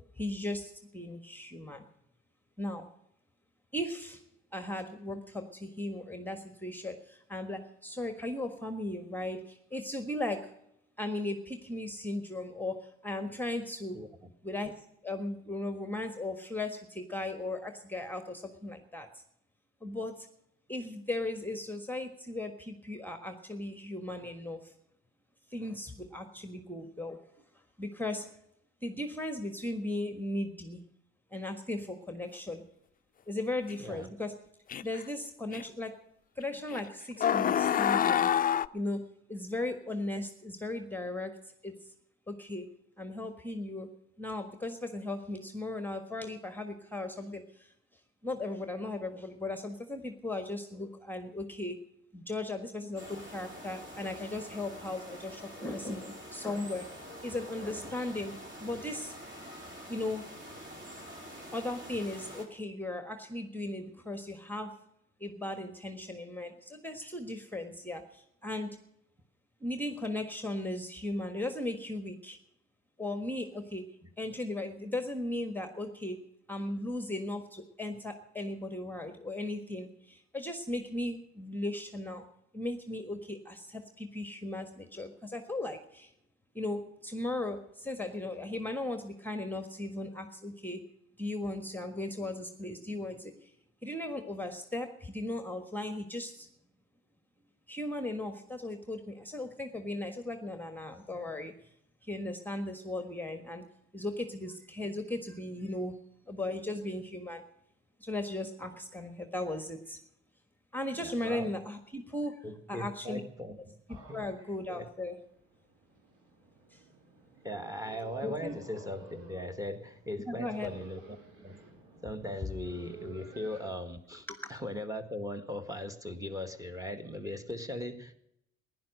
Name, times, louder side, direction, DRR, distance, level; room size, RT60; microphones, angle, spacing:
voice 1, 0.1-1.8 2.6-2.9 3.7-4.2 4.5-10.5 11.0-14.0 14.4-14.7 15.0-19.2 19.8-20.3 20.7-24.7 25.5-27.2 27.8-28.3 28.8-30.8 31.3-32.6 33.3-34.3 34.8-36.0 36.3-38.3 38.7-41.4 41.6-41.9 42.3-43.9 44.2-47.7 48.2-51.8 52.1-59.1 59.9-60.3 61.5-64.8 65.2-68.8 69.6-72.4 73.0-73.8 74.2-82.3 82.5-86.1 86.5-90.8 91.2-93.5 93.8-96.5 97.7-101.5 102.0-103.6 103.9-106.0 106.3-107.4 108.0-110.0 110.7-113.2 113.9-115.2 116.7-116.8 118.2-118.5 120.3-120.7 124.3-124.5, left 1 dB, 5° left, 7 dB, 1.5 m, -37 dB
voice 2, 13.9-14.3 33.8-34.1 74.0-74.1 111.0-111.5 112.4-113.8 114.1-114.2 114.7-114.9 117.4-121.2 121.4-121.6 122.0-128.2, left 1 dB, 10° right, 8 dB, 1.8 m, -39 dB
sound 1, 33.7-33.8 34.7-35.0 35.5-35.6 36.7-36.8 37.2-38.7, left 9 dB, 25° left, 0.4 m, -27 dB
sound 2, 53.0-62.5, equal, 35° right, 4.6 m, -46 dB
A Moaning Zombie, 113.9-123.7, right 4 dB, 70° right, 3.8 m, -53 dB
16.0 x 11.0 x 6.5 m, 0.80 s
hypercardioid pair, 55°, 34 cm